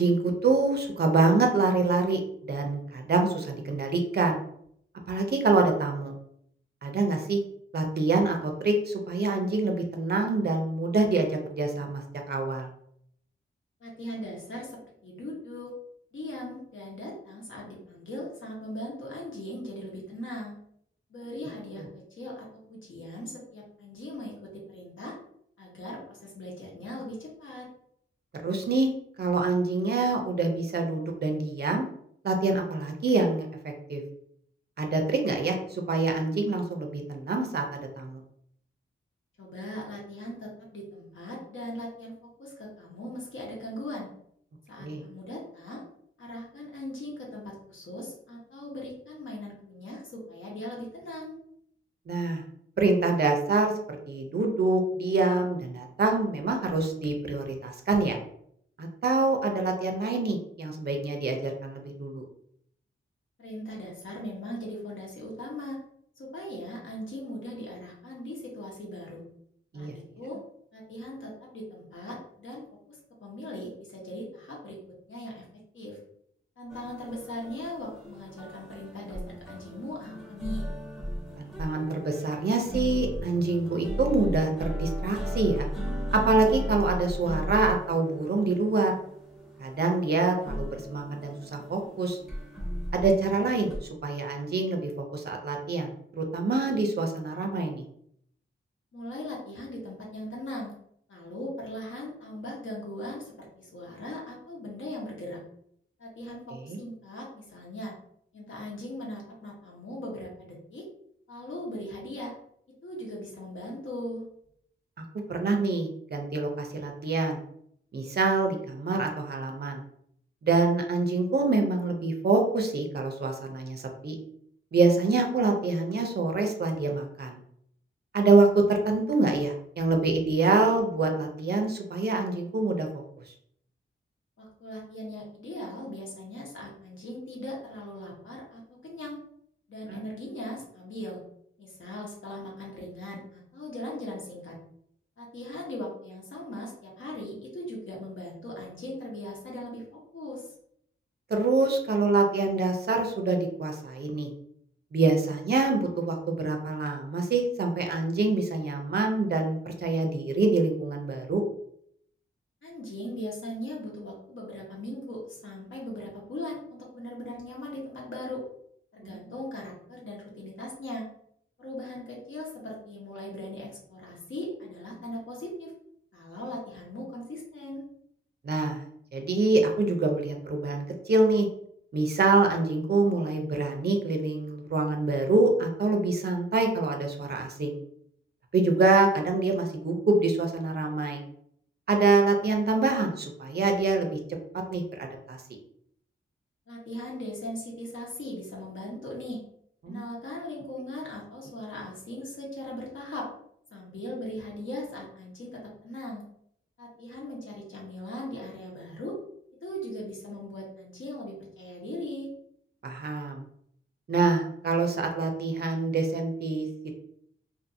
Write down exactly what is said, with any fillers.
Anjingku tuh suka banget lari-lari dan kadang susah dikendalikan. Apalagi kalau ada tamu. Ada nggak sih latihan atau trik supaya anjing lebih tenang dan mudah diajak kerjasama sejak awal? Latihan dasar seperti duduk, diam, dan datang saat dipanggil sangat membantu anjing jadi lebih tenang. Beri hadiah Gitu. kecil atau pujian setiap anjing mengikuti perintah agar proses belajarnya lebih cepat. Terus nih, kalau anjingnya udah bisa duduk dan diam, latihan apa lagi yang efektif? Ada trik nggak ya supaya anjing langsung lebih tenang saat ada tamu? Coba latihan tetap di tempat dan latihan fokus ke kamu meski ada gangguan. Saat Oke. tamu datang, arahkan anjing ke tempat khusus atau berikan mainan kunyah supaya dia lebih tenang. Nah, perintah dasar seperti duduk, diam, dan datang memang harus diprioritaskan ya? Atau ada latihan lain nih yang sebaiknya diajarkan lebih dulu? Perintah dasar memang jadi fondasi utama supaya anjing mudah diarahkan di situasi baru. Setelah Iya itu, ya. latihan tetap di tempat dan fokus ke pemilik bisa jadi tahap berikutnya yang efektif. Tantangan terbesarnya waktu mengajarkan perintah dasar ke anjingmu apa nih? Tantangan terbesarnya sih anjingku itu mudah terdistraksi ya. Apalagi kalau ada suara atau burung di luar. Kadang dia terlalu bersemangat dan susah fokus. Ada cara lain supaya anjing lebih fokus saat latihan, terutama di suasana ramai nih. Mulai latihan di tempat yang tenang, lalu perlahan tambah gangguan seperti suara atau benda yang bergerak. Latihan fokus Oke. singkat misalnya, minta anjing menatap matamu beberapa detik, lalu beri hadiah. Itu juga bisa membantu. Aku pernah nih ganti lokasi latihan, misal di kamar atau halaman. Dan anjingku memang lebih fokus sih kalau suasananya sepi. Biasanya aku latihannya sore setelah dia makan. Ada waktu tertentu nggak ya yang lebih ideal buat latihan supaya anjingku mudah fokus? Waktu latihan yang ideal biasanya saat anjing tidak terlalu lapar atau kenyang dan Hah? energinya stabil. Misal setelah makan ringan atau jalan-jalan singkat. Latihan di waktu yang sama setiap hari itu juga membantu anjing terbiasa dan lebih fokus. Terus kalau latihan dasar sudah dikuasai nih, biasanya butuh waktu berapa lama sih sampai anjing bisa nyaman dan percaya diri di lingkungan baru? Anjing biasanya butuh waktu beberapa minggu sampai beberapa bulan untuk benar-benar nyaman di tempat baru, tergantung karakter dan rutinitasnya. Perubahan kecil seperti mulai berani eksplorasi adalah tanda positif kalau latihanmu konsisten. Nah, jadi aku juga melihat perubahan kecil nih. Misal anjingku mulai berani keliling ruangan baru atau lebih santai kalau ada suara asing. Tapi juga kadang dia masih gugup di suasana ramai. Ada latihan tambahan supaya dia lebih cepat nih beradaptasi. Latihan desensitisasi bisa membantu nih. Oh, Kenalkan lingkungan atau aktivitas. suara asing secara bertahap sambil beri hadiah saat anjing tetap tenang. Latihan mencari camilan di area baru itu juga bisa membuat anjing lebih percaya diri. Paham. Nah, kalau saat latihan desensitisasi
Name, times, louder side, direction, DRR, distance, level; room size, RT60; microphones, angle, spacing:
voice 1, 0.0-4.4 5.1-6.1 6.8-7.4 7.7-12.0 12.3-12.7 21.8-21.9 28.4-28.9 29.2-31.8 32.2-33.5 33.9-34.0 34.8-38.2 44.8-45.0 52.1-52.4 52.8-58.2 58.8-62.2 69.7-69.9 81.4-85.7 86.1-88.9 89.6-92.2 92.9-93.7 94.0-95.9 96.2-97.8 106.7-106.8 115.3-117.4 117.9-119.8 120.4-124.2 124.7-127.4 128.1-132.9 133.3-133.4 139.9-140.0 151.3-154.3 154.9-161.4 169.0-169.4 178.4-178.8 179.1-181.5 181.9-187.8 188.5-191.2 191.9-194.2 194.7-195.4 199.8-200.0 212.8-213.4 214.1-216.7, right 3 dB, 50° right, 3 dB, 0.5 m, -26 dB
voice 2, 13.8-15.7 16.1-20.6 21.1-25.1 25.6-27.7 39.4-42.1 42.4-44.1 44.7-45.8 46.2-51.3 63.4-65.8 66.2-69.2 69.7-70.4 70.7-72.6 72.9-74.8 75.1-76.0 76.6-80.7 98.9-100.7 101.1-105.4 106.0-107.9 108.3-110.8 111.3-112.3 112.8-114.3 134.4-139.2 139.7-141.2 141.6-144.6 145.2-150.5 162.6-168.4 168.9-171.1 171.6-175.7 176.1-177.9 196.7-199.4 199.9-203.3 203.7-206.2 206.8-209.2 209.6-212.3, left 1 dB, 70° left, -2 dB, 1.0 m, -39 dB
sound 1, 76.7-93.8, equal, ahead, 0.7 m, -36 dB
2.6 x 2.5 x 2.6 m, 0.69 s
wide cardioid pair, 95°, 21 cm